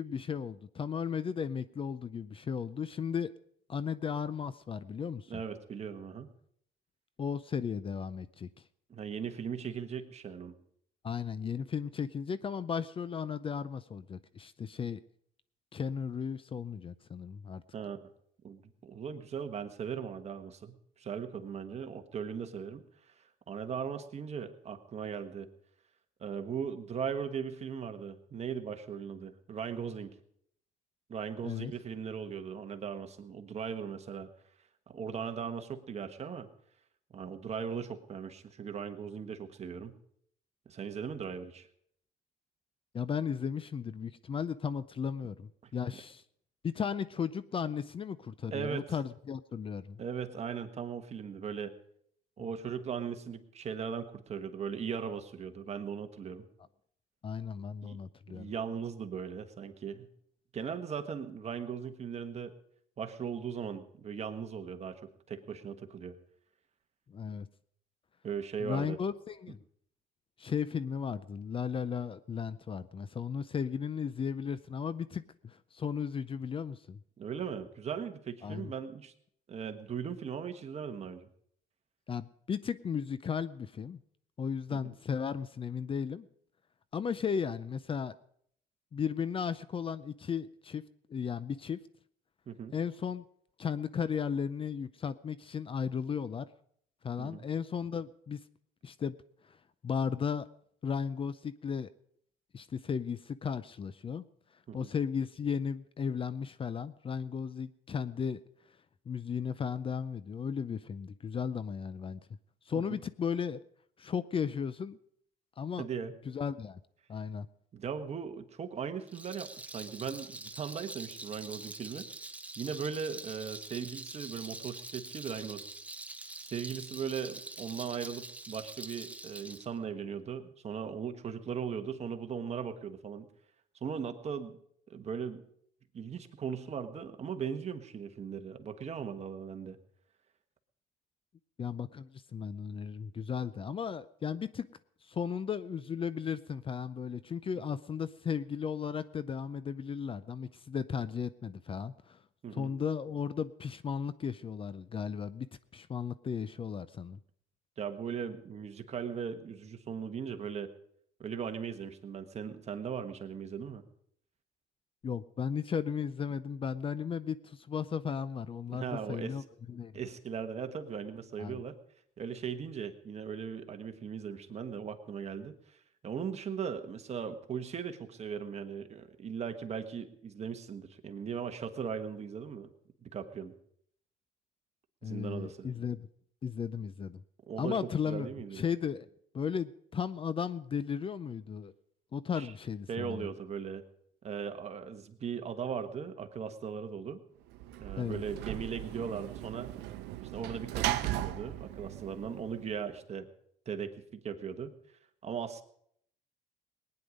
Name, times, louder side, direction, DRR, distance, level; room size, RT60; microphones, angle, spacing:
voice 1, 0.0-3.3 3.7-5.4 7.2-8.5 11.0-15.0 15.7-17.6 31.4-31.7 42.9-46.2 46.6-50.0 57.2-58.5 67.1-67.5 68.6-69.6 70.4-77.0 78.4-78.7 82.1-84.0 84.4-86.3 86.9-88.1 88.9-90.8 91.1-91.8 92.7-93.2 93.6-96.5 97.0-98.4 98.8-99.2 99.8-100.5 100.8-101.9 102.5-104.2 104.7-108.4 109.1-112.2 112.7-113.6 114.0-115.0 115.6-115.8 116.3-116.8 117.1-117.5 141.6-144.7 145.0-152.2 152.5-155.5 155.7-157.2 165.0-169.4 169.7-169.9 171.4-171.6 185.0-186.1 186.4-187.2 187.6-188.3 188.5-189.1 189.3-191.7 192.1-193.3 198.0-198.2, left 7 dB, 30° left, 16 dB, 0.5 m, -35 dB
voice 2, 5.3-6.3 8.9-10.5 17.7-18.1 18.4-25.5 26.2-30.2 31.1-34.3 34.9-36.5 37.1-39.9 40.7-41.7 48.5-49.0 50.0-51.7 52.4-56.5 57.8-58.0 58.3-60.1 60.5-62.5 63.0-65.0 65.3-66.2 68.2-69.0 77.2-79.1 79.5-81.3 84.7-84.9 92.5-92.7 97.2-97.4 104.7-104.9 112.7-113.0 115.8-116.1 117.7-122.1 122.6-125.7 126.4-133.3 133.8-134.6 134.9-135.4 135.9-139.8 152.4-152.7 157.8-160.7 161.2-163.8 168.7-169.4 169.9-171.7 172.2-182.7 183.0-183.5 185.0-185.7 187.5-187.8 188.0-188.6 192.3-192.5 192.9-193.8 194.2-197.2 197.8-199.7 200.3-203.3 203.7-204.7 205.2-205.6, right 7 dB, 40° right, 7 dB, 1.4 m, -38 dB
Rattle, 119.0-129.7, right 2 dB, 10° right, 0.7 m, -45 dB
Sliding door / Slam, 197.5-202.9, right 14 dB, 85° right, 0.7 m, -37 dB
19.0 x 9.8 x 5.2 m, 0.68 s
cardioid pair, 110°, 17 cm